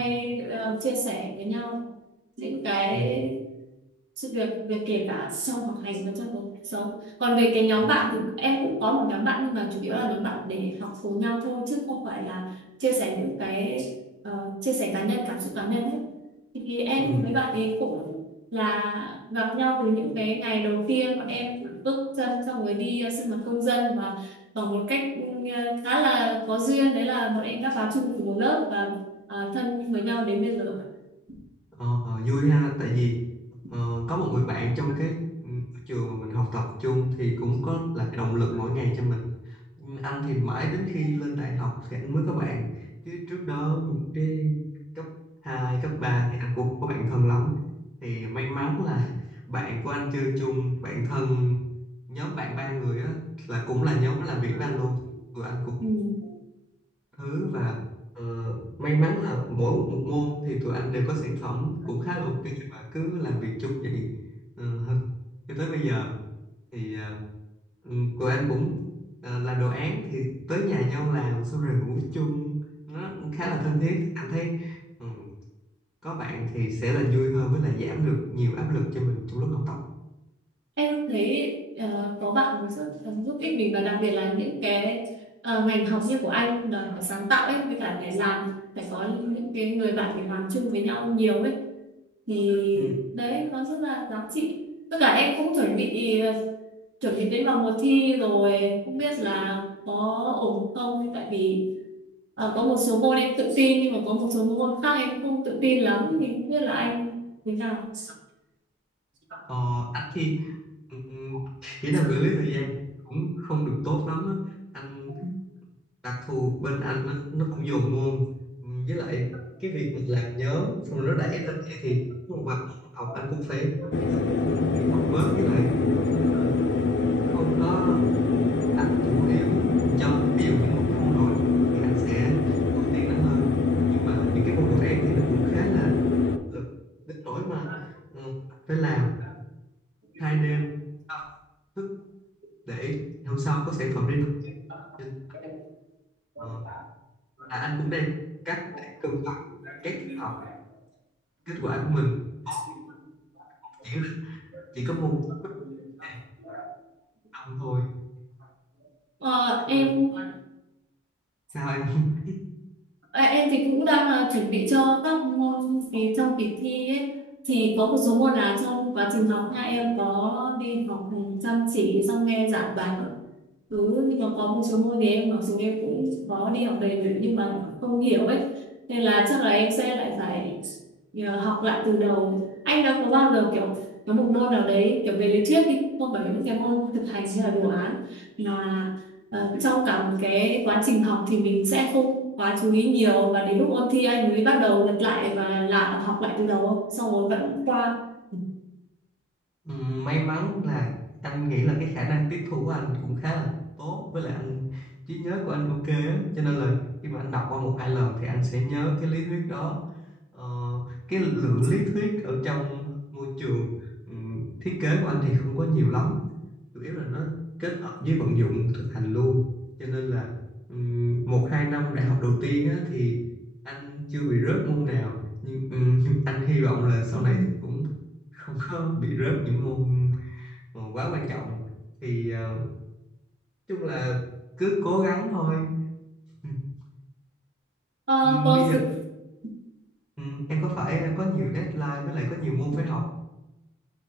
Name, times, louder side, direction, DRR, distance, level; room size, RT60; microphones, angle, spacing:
voice 1, 0.0-1.9 2.4-3.4 4.2-6.9 7.2-12.5 12.8-13.9 14.2-16.1 16.5-18.2 18.5-29.0 29.3-30.8 34.9-35.0 55.8-56.3 80.8-85.0 85.4-88.5 88.7-91.6 92.3-94.5 94.9-96.4 97.0-101.6 102.4-108.1 109.3-109.4 112.0-112.1 115.2-115.4 123.1-123.2 123.8-123.9 137.6-137.8 140.1-140.6 144.7-144.8 145.3-145.6 146.4-146.8 147.4-147.5 148.7-148.8 149.6-150.5 151.5-151.6 154.5-154.9 155.6-156.7 159.2-160.3 163.1-167.1 167.5-173.1 173.7-178.4 178.9-180.8 181.1-183.8 184.1-188.9 189.3-198.0 198.3-198.5 227.1-227.5 238.1-238.8, right 1 dB, 70° right, -1 dB, 1.5 m, -25 dB
voice 2, 31.8-33.2 33.7-35.2 35.4-35.6 35.9-39.2 39.5-44.6 44.9-45.1 45.4-47.5 48.0-51.6 52.1-54.9 55.3-55.7 57.2-57.7 58.1-62.4 62.7-64.0 64.6-65.0 65.5-66.1 66.7-67.2 67.8-68.8 69.2-72.6 72.9-75.3 76.0-79.8 92.7-92.9 109.5-110.5 110.9-112.7 113.1-114.4 114.7-115.1 116.0-118.2 118.6-119.3 119.6-122.0 122.3-122.5 122.9-123.7 124.2-124.3 124.7-125.7 126.3-126.5 127.2-128.3 128.7-131.3 131.8-133.5 133.9-135.9 136.5-136.7 137.2-138.3 138.7-139.1 140.2-140.7 141.1-141.2 141.8-141.9 142.7-142.9 143.2-144.2 145.0-145.1 146.4-146.6 147.5-148.0 148.4-148.6 149.0-149.3 149.8-150.3 151.5-152.1 152.5-152.7 153.8-154.4 154.7-155.2 156.0-156.2 157.3-157.8 159.7-159.8 161.5-162.4 199.6-200.9 201.2-203.5 203.8-206.8 207.0-209.8 210.3-216.2 216.7-219.4 219.8-220.3 220.7-223.2 223.6-225.2 225.4-227.9 228.3-231.6 232.0-232.6 233.7-234.2 234.6-235.7 236.4-236.6 238.2-238.7 240.2-243.1, right 1 dB, 5° left, -6 dB, 1.5 m, -27 dB
sound 1, 123.9-136.4, left 3 dB, 60° left, 0.4 m, -24 dB
7.7 x 3.2 x 4.5 m, 0.93 s
head